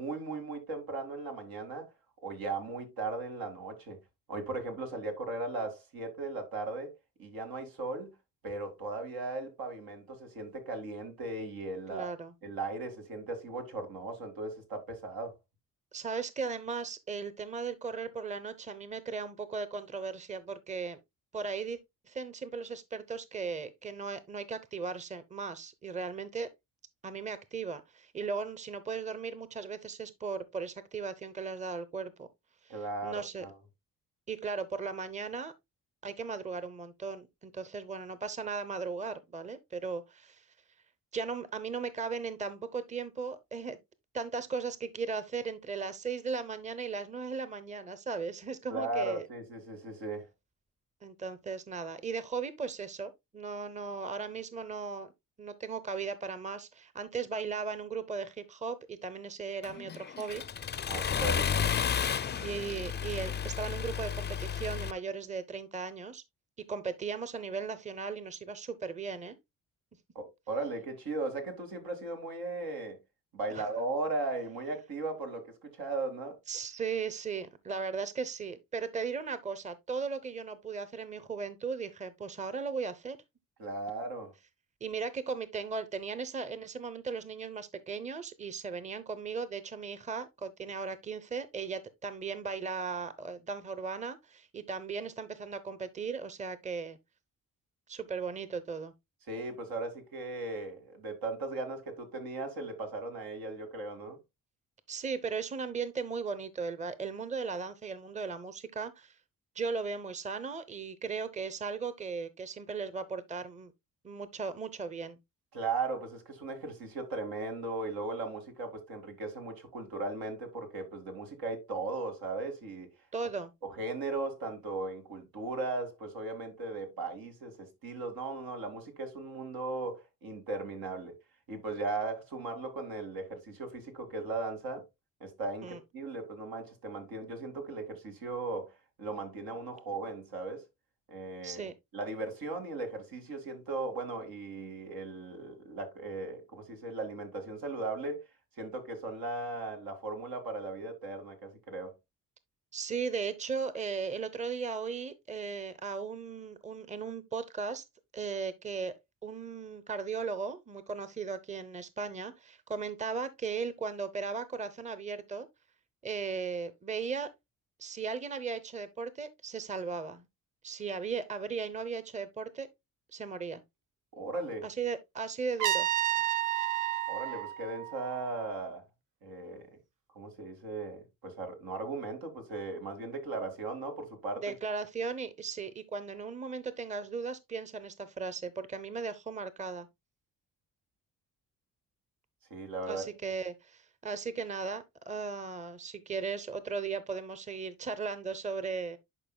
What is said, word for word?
muy, muy, muy temprano en la mañana o ya muy tarde en la noche. Hoy, por ejemplo, salí a correr a las siete de la tarde y ya no hay sol, pero todavía el pavimento se siente caliente y el, ah, Claro. el aire se siente así bochornoso, entonces está pesado. Sabes que además el tema del correr por la noche a mí me crea un poco de controversia porque por ahí dicen siempre los expertos que, que no, he- no hay que activarse más y realmente a mí me activa. Y luego si no puedes dormir muchas veces es por, por esa activación que le has dado al cuerpo. No Claro, sé. claro. Y claro, por la mañana hay que madrugar un montón. Entonces, bueno, no pasa nada madrugar, ¿vale? Pero ya no, a mí no me caben en tan poco tiempo eh, tantas cosas que quiero hacer entre las seis de la mañana y las nueve de la mañana, ¿sabes? Es como Claro, que, sí, sí, sí, sí, sí. entonces, nada. Y de hobby, pues eso. No, no, ahora mismo no, no tengo cabida para más. Antes bailaba en un grupo de hip hop y también ese era mi otro hobby. Ah, qué padre. Y, y estaba en un grupo de competición de mayores de treinta años y competíamos a nivel nacional y nos iba súper bien, ¿eh? Ó- Órale, qué chido. O sea que tú siempre has sido muy eh, bailadora y muy activa por lo que he escuchado, ¿no? Sí, sí, la verdad es que sí. Pero te diré una cosa, todo lo que yo no pude hacer en mi juventud, dije, pues ahora lo voy a hacer. Claro. Y mira que comi- tengo, tenían esa, en ese momento los niños más pequeños y se venían conmigo. De hecho, mi hija, que tiene ahora quince, ella t- también baila eh, danza urbana y también está empezando a competir, o sea que súper bonito todo. Sí, pues ahora sí que de tantas ganas que tú tenías se le pasaron a ellas, yo creo, ¿no? Sí, pero es un ambiente muy bonito. El, ba- el mundo de la danza y el mundo de la música, yo lo veo muy sano y creo que es algo que, que siempre les va a aportar mm, mucho, mucho bien. Claro, pues es que es un ejercicio tremendo y luego la música pues te enriquece mucho culturalmente porque pues de música hay todo, ¿sabes? Y Todo. o géneros, tanto en culturas, pues obviamente de países, estilos, no, no, no, la música es un mundo interminable. Y pues ya sumarlo con el ejercicio físico que es la danza, está Mm. increíble, pues no manches, te mantiene, yo siento que el ejercicio lo mantiene a uno joven, ¿sabes? Eh, Sí, la diversión y el ejercicio siento, bueno, y el, la, eh, ¿cómo se dice? La alimentación saludable, siento que son la, la fórmula para la vida eterna, casi creo. sí, de hecho, eh, el otro día oí eh, a un, un- en un podcast eh, que un cardiólogo muy conocido aquí en España comentaba que él cuando operaba a corazón abierto eh, veía si alguien había hecho deporte, se salvaba. Si había, habría y no había hecho deporte, se moría. Órale. Así de, así de duro. Órale, pues qué densa, eh, ¿cómo se dice? Pues ar- no argumento, pues eh, más bien declaración, ¿no? Por su parte. Declaración y sí, y cuando en un momento tengas dudas, piensa en esta frase, porque a mí me dejó marcada. Sí, la verdad. Así que, así que nada, ah, si quieres, otro día podemos seguir charlando sobre,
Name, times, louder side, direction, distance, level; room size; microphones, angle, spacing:
voice 1, 0.0-1.9 2.2-4.0 4.3-6.9 7.2-8.1 8.4-12.1 12.4-15.3 32.7-33.5 48.7-50.2 60.9-61.7 70.2-73.0 73.3-76.4 83.6-84.3 99.3-104.2 115.5-122.9 123.8-131.1 131.5-134.8 135.2-138.7 139.0-140.6 141.1-148.2 148.6-151.9 174.2-174.7 177.1-178.8 179.2-179.7 180.2-184.5 192.5-193.1, right 3 dB, 85° right, 2.3 m, -37 dB
voice 2, 11.9-12.3 15.9-21.0 21.3-21.8 22.1-26.5 27.0-32.3 32.6-32.8 33.0-33.4 34.3-35.5 36.0-40.4 41.1-43.8 44.1-49.3 51.0-55.1 55.4-60.4 62.4-66.2 66.7-69.4 73.5-73.7 76.5-83.2 84.8-97.0 97.9-98.9 104.9-109.1 109.6-113.7 114.0-115.2 123.1-123.5 135.6-135.8 141.4-141.7 152.7-157.8 158.1-158.9 159.2-165.5 166.0-167.3 167.8-170.3 170.6-172.7 173.1-173.6 174.6-175.9 184.4-189.9 192.9-199.0, right 5 dB, 20° right, 0.7 m, -37 dB
Accelerating revving vroom, 59.6-64.9, left 7 dB, 30° left, 0.4 m, -32 dB
Trumpet, 175.6-178.5, right 12 dB, 60° right, 0.6 m, -31 dB
10.5 x 4.9 x 2.2 m
cardioid pair, 100°, 35 cm